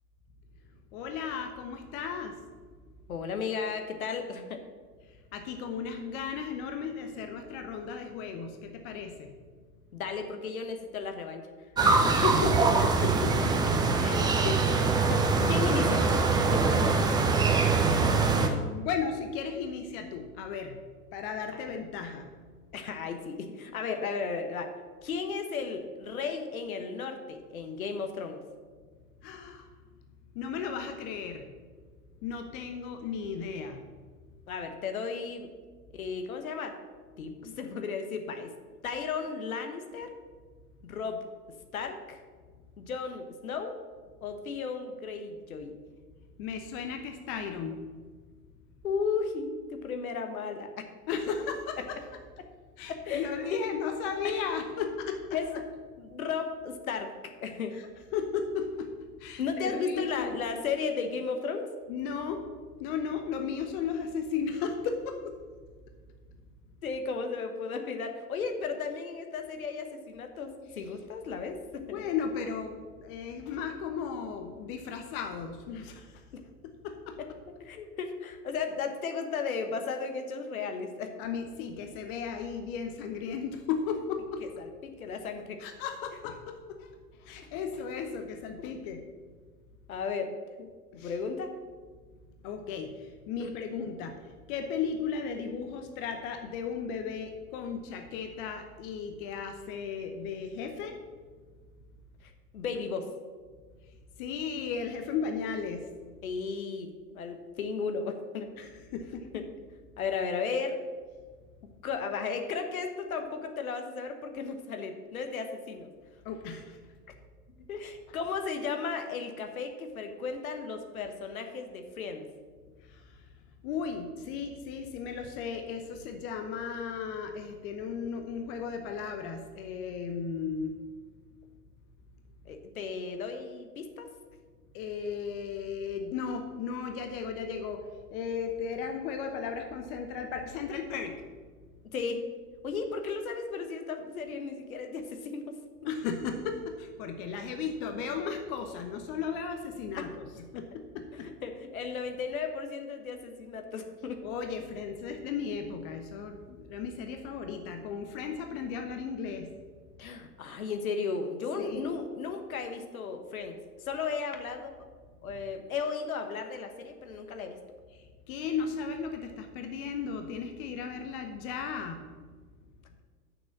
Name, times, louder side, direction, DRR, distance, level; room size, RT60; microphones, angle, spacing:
voice 1, 0.9-2.4 5.0-9.3 12.0-13.6 17.5-20.8 21.1-22.3 29.2-29.7 30.3-31.5 32.2-33.9 46.4-47.8 51.1-52.0 52.8-55.4 57.7-57.8 58.1-58.9 59.2-60.3 61.9-62.5 62.8-65.4 71.8-76.2 76.6-77.2 81.2-84.4 85.6-89.0 90.9-91.2 92.4-101.0 104.2-105.9 108.6-109.4 116.2-116.8 122.8-123.2 123.6-130.8 134.7-137.8 138.1-141.2 145.8-151.3 154.2-159.5 161.6-161.9 167.9-172.0, left 6 dB, 35° left, 5 dB, 0.8 m, -35 dB
voice 2, 3.1-4.6 9.9-11.5 11.8-12.0 14.0-16.1 16.5-17.0 21.5-21.7 22.7-24.7 25.0-28.4 34.5-35.5 35.9-36.7 37.2-38.5 38.8-40.1 40.8-41.3 41.7-42.2 42.8-43.8 44.2-45.8 48.8-51.2 52.9-53.6 54.2-54.4 55.3-55.6 56.0-57.8 59.4-61.7 66.8-72.0 76.3-76.4 77.6-81.1 84.6-85.6 89.9-91.5 93.4-93.5 102.2-103.1 106.2-108.5 109.3-109.4 110.0-110.8 111.8-115.9 117.7-122.3 132.4-134.1 141.8-142.2 142.6-145.5 150.0-150.1 151.1-154.2 160.0-164.7 165.2-167.6, left 5 dB, 60° left, 6 dB, 1.3 m, -35 dB
sound 1, 11.8-18.5, right 4 dB, 10° right, 0.6 m, -24 dB
6.7 x 6.3 x 7.3 m, 1.5 s
figure-of-eight pair, 95°, 46 cm